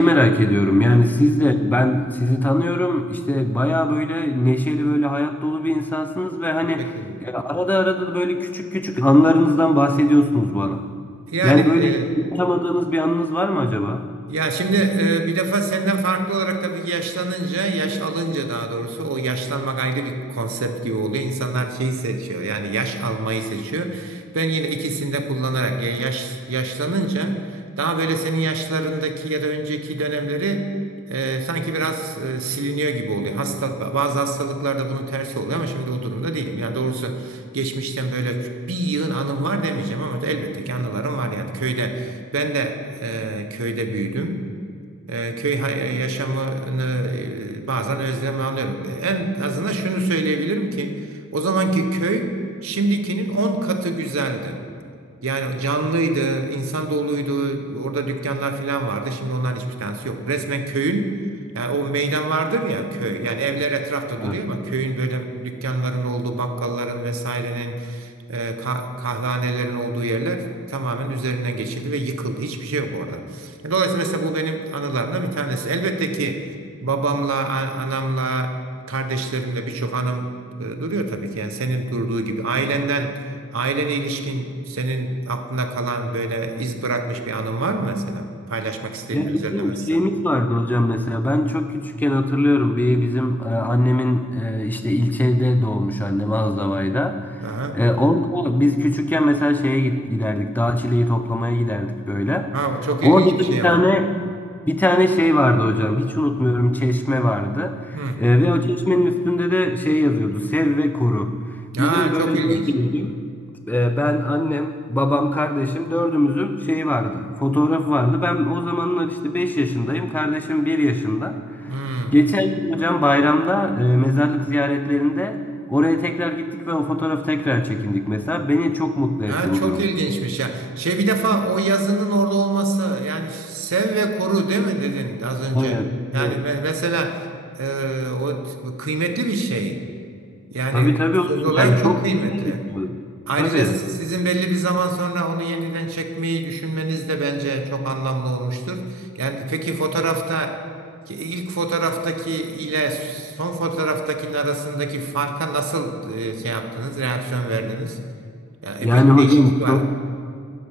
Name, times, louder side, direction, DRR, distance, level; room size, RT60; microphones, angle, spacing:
voice 1, 0.0-6.9 7.2-10.9 11.4-14.0 64.2-64.4 89.1-97.2 97.7-102.5 103.0-104.1 104.7-111.3 111.8-113.2 113.7-121.4 122.1-125.4 125.7-129.8 135.5-136.5 140.7-142.9 143.4-143.8 158.8-159.8, left 1 dB, 10° left, 8 dB, 0.5 m, -20 dB
voice 2, 6.8-7.1 11.3-12.1 14.3-30.7 31.1-44.4 45.1-51.1 51.3-54.6 55.2-61.1 61.5-76.4 76.8-78.5 78.9-80.3 80.6-83.1 83.5-89.8 97.4-97.8 102.5-103.8 107.9-108.2 111.7-112.6 121.7-122.2 129.3-135.8 136.1-137.2 137.5-139.8 140.5-142.6 143.3-143.7 144.0-150.6 151.1-158.0 158.6-159.3 159.6-159.8, right 3 dB, 85° right, 7 dB, 0.9 m, -24 dB
11.5 x 9.9 x 3.5 m, 2.2 s
head